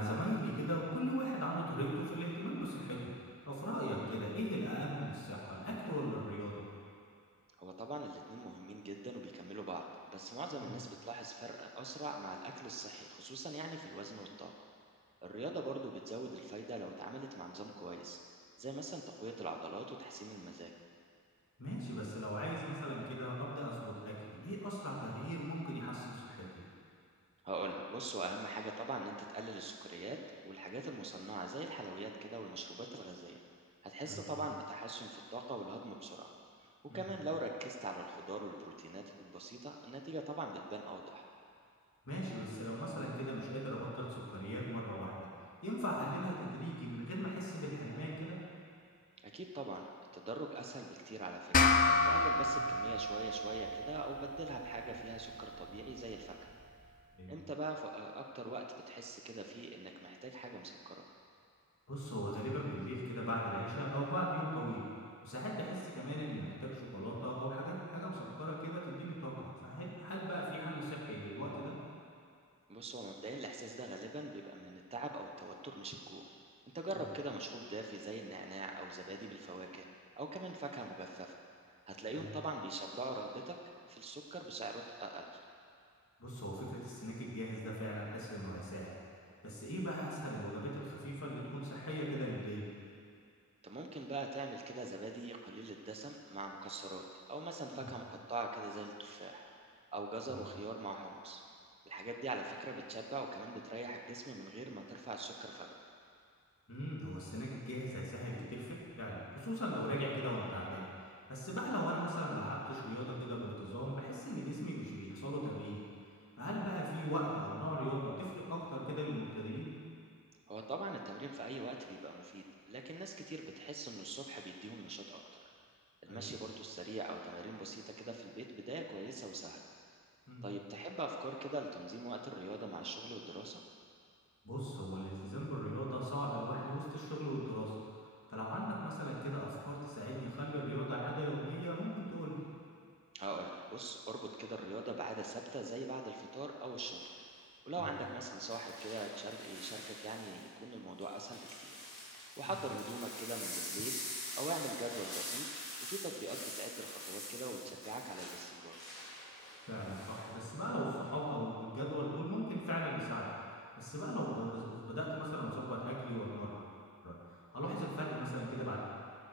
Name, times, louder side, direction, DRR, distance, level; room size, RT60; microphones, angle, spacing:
voice 1, 0.0-3.1 3.4-6.6 10.5-10.7 21.6-26.5 34.1-34.3 36.9-37.0 42.1-45.3 45.6-48.4 52.5-52.6 57.1-57.3 61.9-64.8 65.2-71.7 82.1-82.3 86.2-89.0 89.4-92.7 97.8-97.9 100.2-100.4 106.7-110.8 111.3-115.8 116.4-119.7 126.1-126.2 130.3-130.4 134.4-137.7 138.3-142.4 147.7-147.9 152.4-152.5 159.6-163.3 163.7-166.6 167.0-167.2 167.5-168.8, equal, 65° left, -4 dB, 2.8 m, -39 dB
voice 2, 7.6-14.7 15.2-18.2 18.6-20.7 27.4-30.2 30.4-33.4 33.8-36.3 36.9-41.2 49.2-49.9 50.1-51.7 52.0-56.5 57.3-61.0 65.6-65.8 72.7-76.3 76.7-79.9 80.2-81.4 81.9-83.6 83.9-85.3 93.6-97.0 97.3-99.5 99.9-101.4 101.9-105.7 111.6-111.8 120.5-125.4 126.0-129.6 130.4-133.6 143.1-147.1 147.7-151.8 152.4-154.0 154.3-155.4 155.8-158.8, right 2 dB, 25° right, 3 dB, 0.8 m, -43 dB
sound 1, 51.5-56.3, left 3 dB, 40° left, 0.6 m, -32 dB
sound 2, 146.9-147.2 148.5-150.4 151.0-160.2 160.6-161.1, left 1 dB, 20° left, 3.4 m, -45 dB
15.0 x 6.9 x 6.6 m, 2.3 s
head